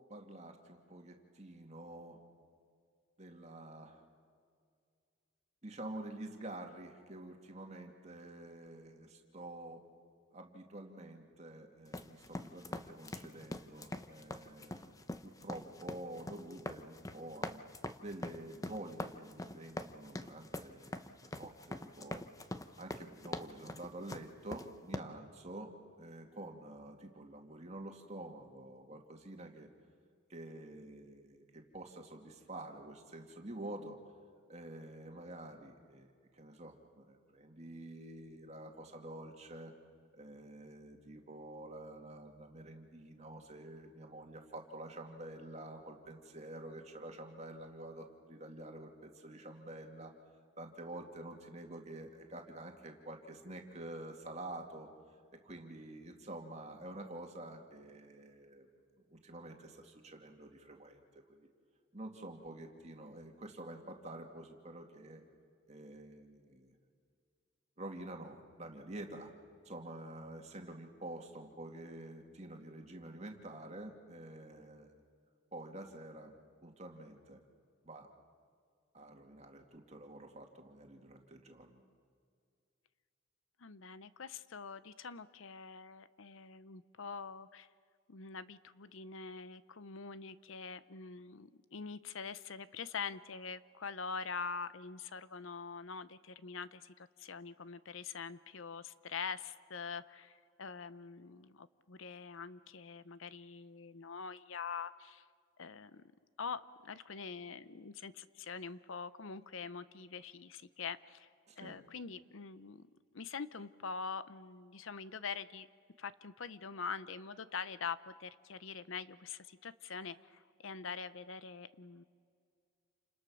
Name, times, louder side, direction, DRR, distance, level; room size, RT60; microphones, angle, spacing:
voice 1, 0.1-2.2 3.2-4.0 5.6-9.8 10.3-17.6 18.0-22.2 22.7-25.7 26.0-29.7 30.3-34.0 34.5-39.7 40.1-50.1 50.6-54.9 55.4-58.7 59.0-61.5 61.9-65.2 65.7-66.8 67.8-69.3 69.6-74.9 75.5-76.3 76.6-77.4 77.8-78.1 78.9-81.8 111.5-111.8, right 1 dB, 30° right, 3 dB, 2.4 m, -48 dB
sound 1, 11.9-25.0, left 1 dB, 15° left, 0.8 m, -44 dB
voice 2, 83.6-87.7 88.1-105.2 105.6-106.0 106.4-111.3 111.6-112.9 113.1-115.7 116.0-122.0, left 5 dB, 70° left, 15 dB, 0.7 m, -44 dB
29.0 x 28.0 x 6.4 m, 2.2 s
head